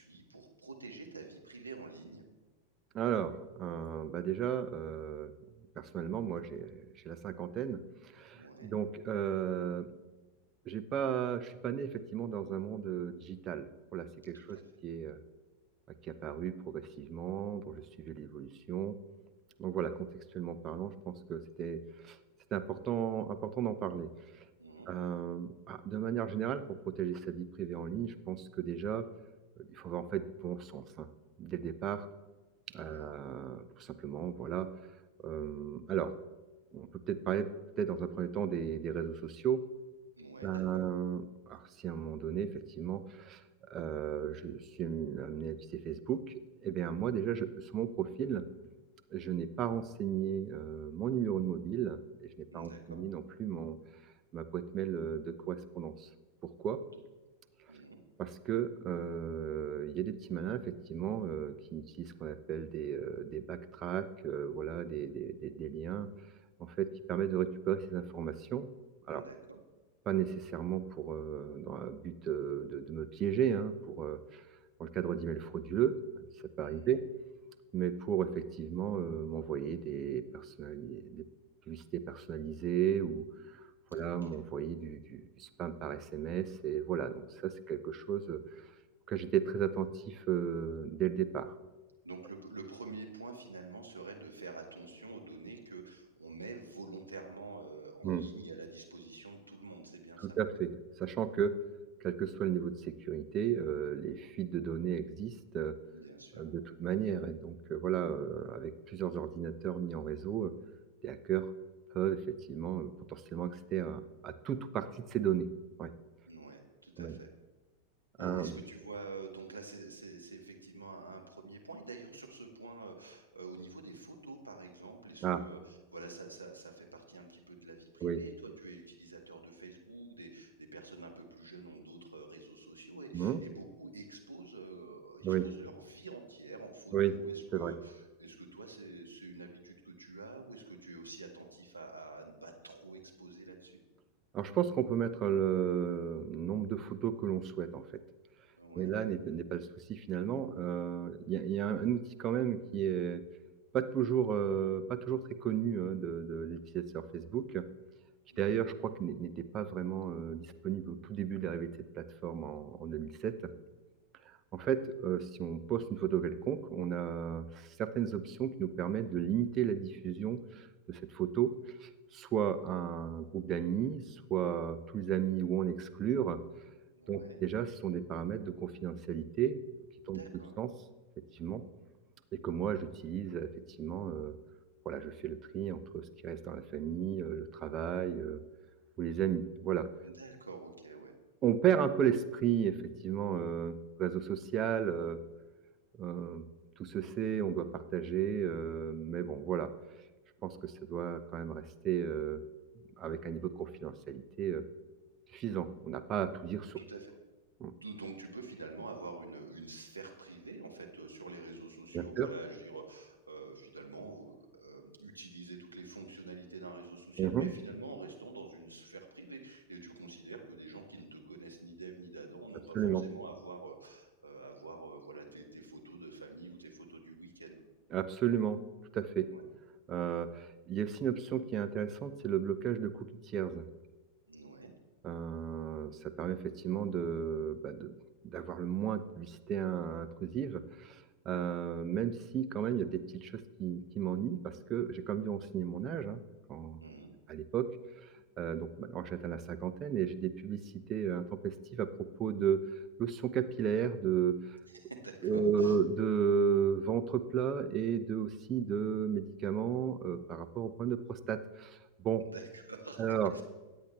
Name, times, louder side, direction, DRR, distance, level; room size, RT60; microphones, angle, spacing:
voice 1, 0.0-2.2 8.4-8.7 14.3-14.6 24.6-24.9 32.8-33.2 40.2-40.8 52.5-53.0 57.7-58.0 69.1-69.6 76.6-77.0 83.9-84.4 92.0-100.3 105.9-106.4 116.3-117.3 118.2-143.8 148.6-148.9 158.3-158.6 177.0-177.4 180.1-180.5 190.0-191.1 206.7-207.1 207.8-227.6 229.2-229.5 234.3-234.7 246.8-247.1 254.7-255.8 262.2-263.0 263.3-263.4, right 3 dB, 80° right, 2 dB, 1.8 m, -48 dB
voice 2, 2.9-5.3 5.8-7.8 8.1-10.0 10.6-15.2 16.0-19.0 19.6-22.2 22.5-24.1 24.9-29.1 29.7-31.1 31.4-32.1 32.7-34.7 35.2-36.1 36.7-37.5 37.8-39.7 40.4-43.4 43.7-46.3 46.6-48.4 49.1-53.8 54.3-56.1 56.6-56.8 58.2-66.1 66.6-68.7 69.1-69.2 70.1-74.4 74.8-76.0 76.6-77.1 77.7-81.2 81.7-83.6 83.9-88.4 89.1-91.6 98.0-98.2 100.2-100.7 101.0-101.5 102.0-105.8 106.4-110.5 111.0-111.5 111.9-115.5 115.8-115.9 117.0-117.2 118.2-118.6 125.2-125.4 128.0-128.2 133.1-133.4 135.2-135.5 136.9-137.2 137.5-137.7 144.3-147.9 148.7-153.2 153.7-157.7 158.4-163.3 164.5-171.5 171.8-176.4 177.1-180.7 181.3-181.6 182.3-183.5 183.8-184.3 184.8-188.4 189.0-189.9 191.4-195.2 196.0-196.4 196.8-199.7 200.4-202.4 203.0-204.6 205.3-206.8 207.6-207.7 211.9-212.3 217.2-217.5 222.7-223.1 227.9-228.6 228.9-229.3 229.9-233.6 235.0-238.0 238.2-246.2 246.5-246.8 247.3-247.7 248.0-248.1 248.4-252.7 253.0-254.6 255.2-262.2 263.0-263.3, right 9 dB, 30° right, 8 dB, 0.9 m, -34 dB
23.0 x 8.6 x 3.3 m, 1.2 s
figure-of-eight pair, 90°, 0 cm